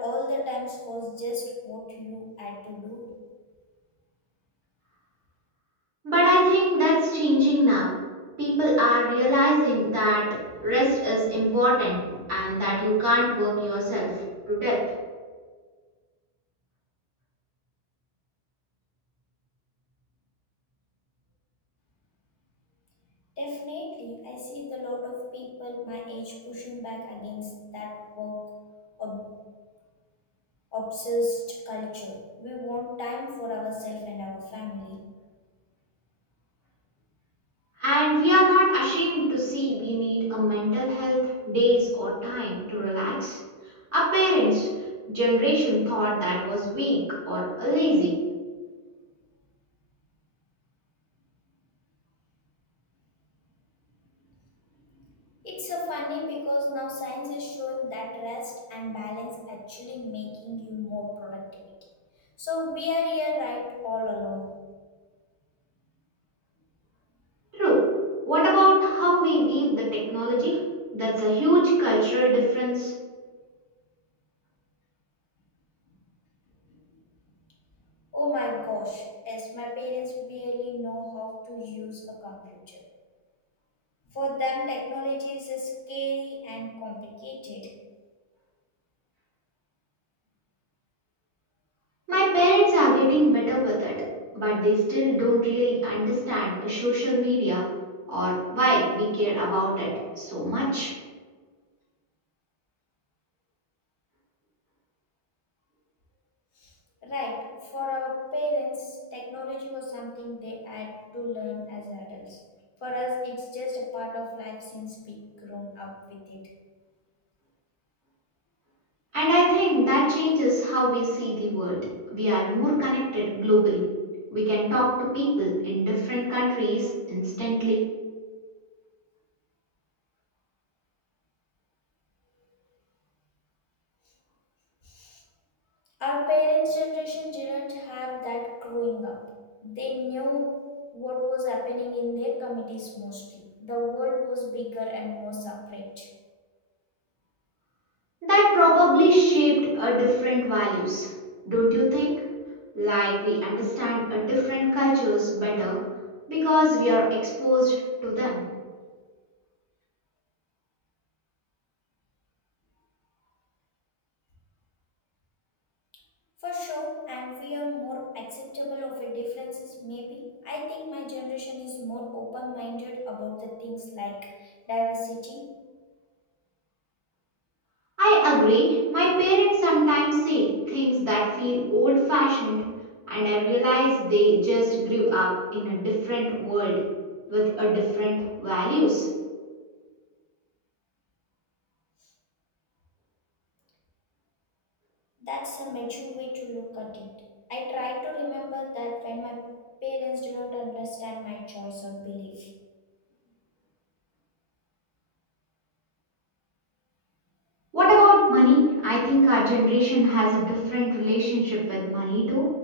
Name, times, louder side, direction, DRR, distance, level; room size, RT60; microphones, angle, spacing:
voice 1, 0.0-3.1 23.4-28.5 29.0-29.3 30.7-35.0 55.4-61.7 62.4-64.6 70.4-70.5 76.7-77.0 78.1-82.8 84.1-87.7 106.6-106.7 107.0-112.4 112.8-116.5 134.8-135.2 136.0-139.3 139.6-146.1 166.4-175.5 195.2-197.1 197.5-202.5, left 1 dB, 55° left, -2 dB, 0.8 m, -32 dB
voice 2, 6.0-7.9 8.4-10.2 10.6-14.8 37.8-43.4 43.9-44.7 45.1-47.0 47.3-48.1 67.5-67.8 68.3-69.8 70.1-70.6 70.9-72.9 92.1-93.9 94.3-97.6 98.1-99.9 100.2-100.9 119.1-121.8 122.1-123.8 124.3-124.8 125.1-127.8 148.2-151.1 151.4-152.1 152.7-155.8 156.3-158.4 178.0-182.6 183.1-186.7 187.3-189.1 207.7-212.4, equal, 75° right, -7 dB, 1.6 m, -22 dB
4.3 x 2.4 x 2.5 m, 1.5 s
omnidirectional pair, 1.1 m